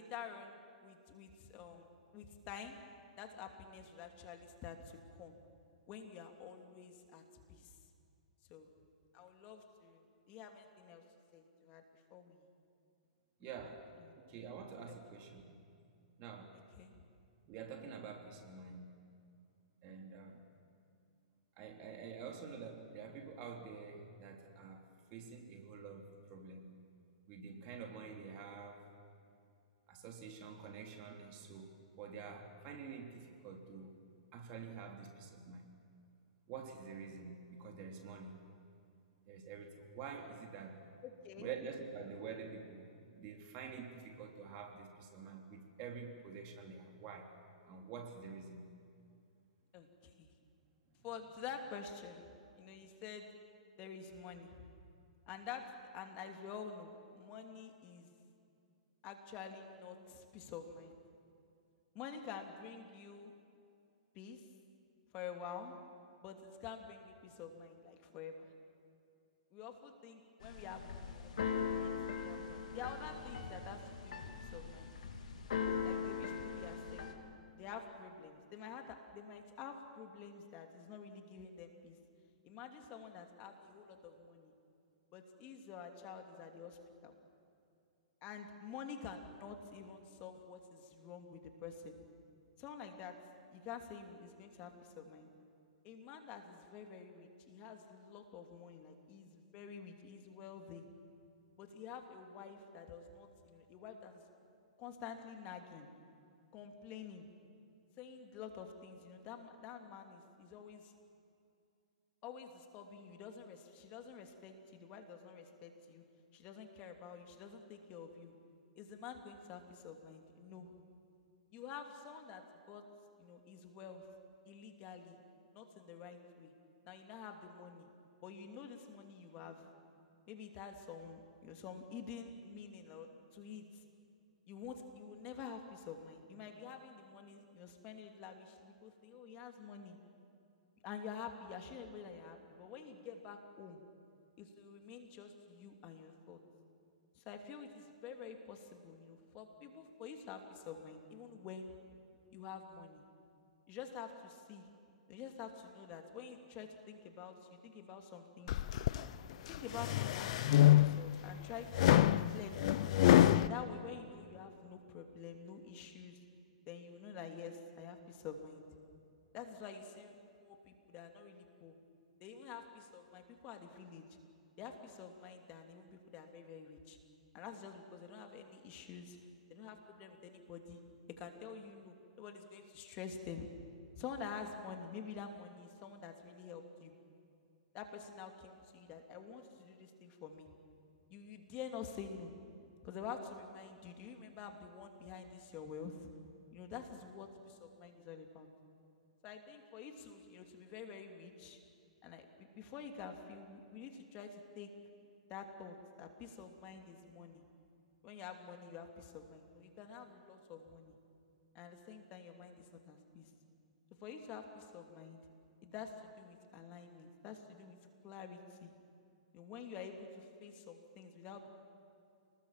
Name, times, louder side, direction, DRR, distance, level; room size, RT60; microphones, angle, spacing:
voice 1, 0.0-2.8 3.2-5.4 5.9-7.2 7.5-7.8 8.5-8.7 9.1-11.0 11.3-12.5 14.0-14.1 14.9-15.0 16.8-17.0 41.0-41.5 49.7-50.3 51.0-52.3 52.6-53.3 53.8-54.7 55.3-58.1 59.0-61.0 61.9-63.3 64.1-64.4 65.1-65.8 66.2-68.5 69.5-74.9 75.8-77.2 77.6-82.0 82.4-84.5 85.1-87.2 88.2-92.0 92.6-93.1 93.5-95.3 95.8-100.9 101.6-104.2 104.8-105.9 106.5-107.3 108.0-110.9 112.2-116.0 116.3-118.3 118.8-120.7 121.5-122.9 123.2-124.1 124.5-125.2 125.5-126.5 126.8-127.9 128.2-129.6 130.3-133.8 134.5-140.0 140.8-143.8 144.4-146.4 147.1-151.7 152.3-153.0 153.7-154.7 155.1-158.6 159.5-162.6 163.3-166.2 166.7-168.6 169.3-170.1 170.4-171.8 172.2-174.1 174.6-177.0 177.3-179.2 179.5-180.8 181.2-183.5 184.0-186.9 187.7-190.5 191.1-192.4 192.8-196.1 196.5-198.5 199.2-201.6 202.0-204.7 205.3-207.4 208.0-211.0 211.5-213.3 214.0-215.2 215.6-217.8 218.0-218.7 219.3-221.5, left 6 dB, 35° left, 4 dB, 2.9 m, -49 dB
voice 2, 13.4-15.6 16.2-16.6 17.5-19.0 19.8-20.5 21.6-26.7 27.3-28.9 29.9-34.0 34.3-35.7 36.5-38.4 39.3-40.9 41.4-47.4 47.6-48.7 51.0-51.1, right 5 dB, 40° right, 3 dB, 3.3 m, -48 dB
Keyboard (musical), 70.4-77.1, left 7 dB, 75° left, 3.1 m, -40 dB
sound 1, 158.5-159.0 159.5-161.2 161.7-163.5, left 13 dB, 60° left, 0.7 m, -26 dB
29.5 x 20.0 x 7.5 m, 2.4 s
hypercardioid pair, 125°, 4 cm